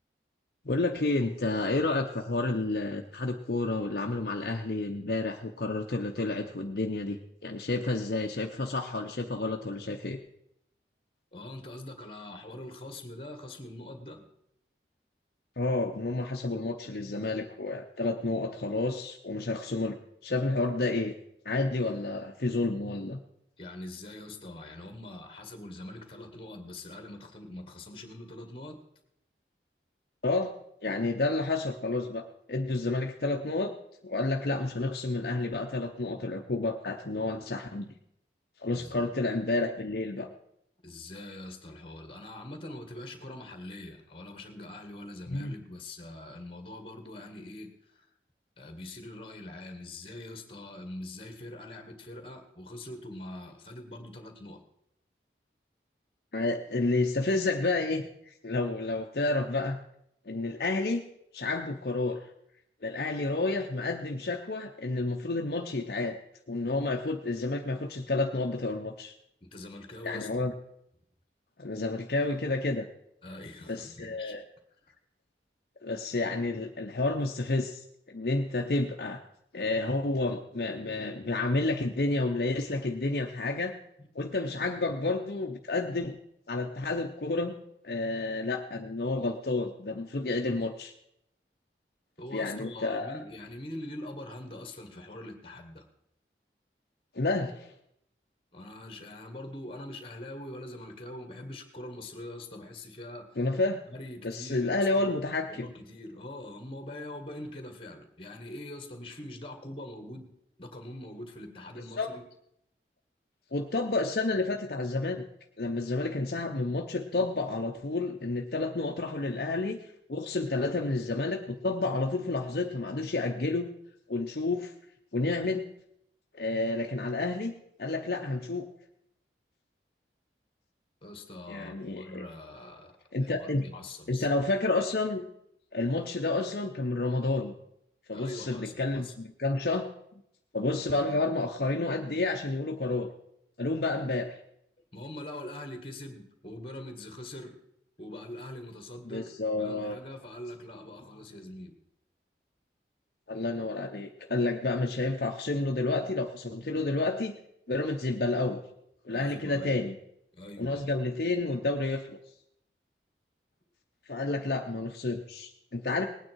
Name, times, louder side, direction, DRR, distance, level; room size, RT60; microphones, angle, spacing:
voice 1, 0.6-10.2 15.6-21.1 21.4-23.2 30.2-30.5 30.8-33.7 34.0-37.9 38.6-40.3 45.3-45.5 56.3-59.8 60.3-61.0 61.3-62.2 62.8-66.2 66.5-69.1 70.0-70.5 71.6-72.9 73.7-74.4 75.8-79.2 79.5-83.7 84.1-86.2 86.5-87.5 87.8-90.9 92.3-93.2 97.1-97.7 103.4-103.8 104.2-105.7 111.8-112.1 113.5-115.2 115.6-123.7 124.1-124.7 125.1-125.6 126.3-127.5 127.8-128.7 131.5-132.3 133.1-133.6 134.1-135.2 135.7-137.6 138.1-139.8 140.5-143.1 143.6-144.4 149.0-150.0 153.3-157.3 157.7-158.6 159.0-160.0 160.6-162.2 164.1-166.1, left 2 dB, 60° left, 2 dB, 0.8 m, -30 dB
voice 2, 11.3-14.2 23.6-28.8 38.7-39.1 40.8-48.1 48.6-54.6 69.4-70.5 73.2-74.4 84.0-84.1 92.2-95.9 98.5-103.5 103.9-105.1 105.5-110.3 110.6-112.3 131.0-134.5 138.1-139.1 144.9-147.6 148.0-149.3 149.6-151.8 159.1-159.8 160.3-160.9, left 1 dB, 30° left, 6 dB, 1.8 m, -43 dB
19.0 x 9.2 x 4.6 m, 0.76 s
head